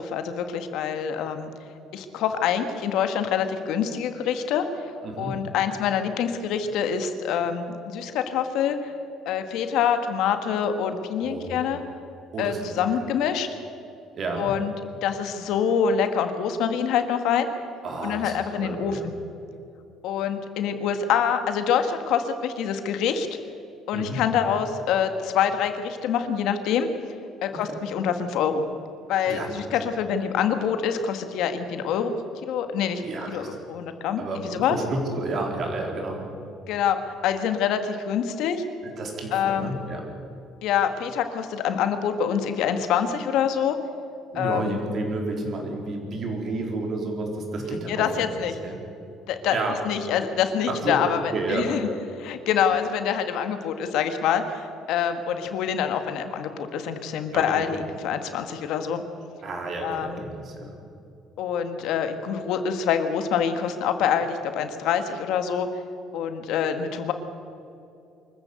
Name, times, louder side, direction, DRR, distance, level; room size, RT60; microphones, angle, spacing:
voice 1, 0.0-1.5 1.9-4.7 5.2-8.8 9.3-11.8 12.4-13.5 14.4-14.7 15.0-17.5 18.0-19.1 20.0-23.3 23.9-26.9 27.4-28.6 29.1-32.1 32.4-33.0 33.3-34.8 36.7-38.6 39.3-39.7 40.6-43.8 44.3-44.8 47.9-48.5 49.3-49.6 49.8-51.8 52.2-59.0 59.8-60.2 61.4-65.7 66.1-67.1, left 8 dB, 70° left, 8 dB, 1.8 m, -25 dB
voice 2, 11.2-11.7 12.3-12.7 13.0-13.1 14.1-14.5 17.8-19.1 23.9-24.2 27.5-27.6 29.3-29.5 33.0-33.5 34.2-36.2 38.8-40.0 44.3-48.1 48.6-48.8 49.5-49.8 50.7-51.0 51.3-51.7 57.3-57.7 59.4-60.7, right 2 dB, 40° right, 2 dB, 3.9 m, -31 dB
24.5 x 14.5 x 8.3 m, 2.6 s
cardioid pair, 160°, 0 cm